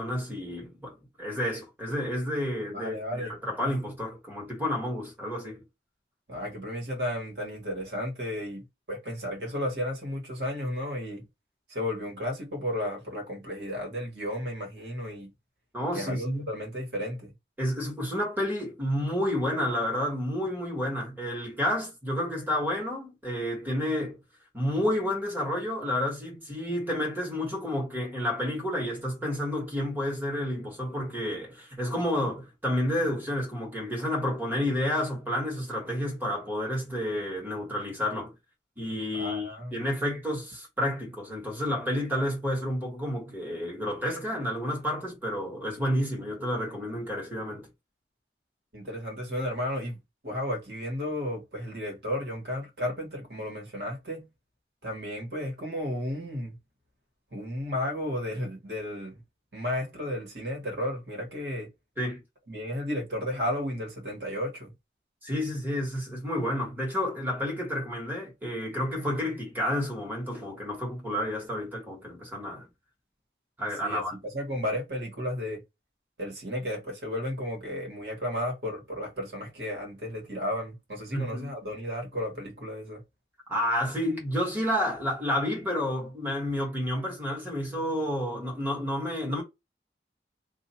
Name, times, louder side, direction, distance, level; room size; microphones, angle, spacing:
voice 1, 0.0-5.6 15.7-16.5 17.6-24.2 24.5-38.3 38.8-47.7 62.0-62.2 65.2-72.7 73.6-74.1 81.1-81.5 83.5-89.4, left 1 dB, 10° right, 1.5 m, -30 dB
voice 2, 2.7-3.3 3.6-3.7 6.3-11.2 11.7-15.3 15.9-17.3 39.1-39.8 48.7-50.0 50.2-54.3 54.8-56.6 57.3-59.2 59.5-61.7 62.5-64.7 73.8-75.6 76.2-83.0, left 1 dB, 75° right, 1.6 m, -33 dB
2.7 x 2.6 x 4.3 m
head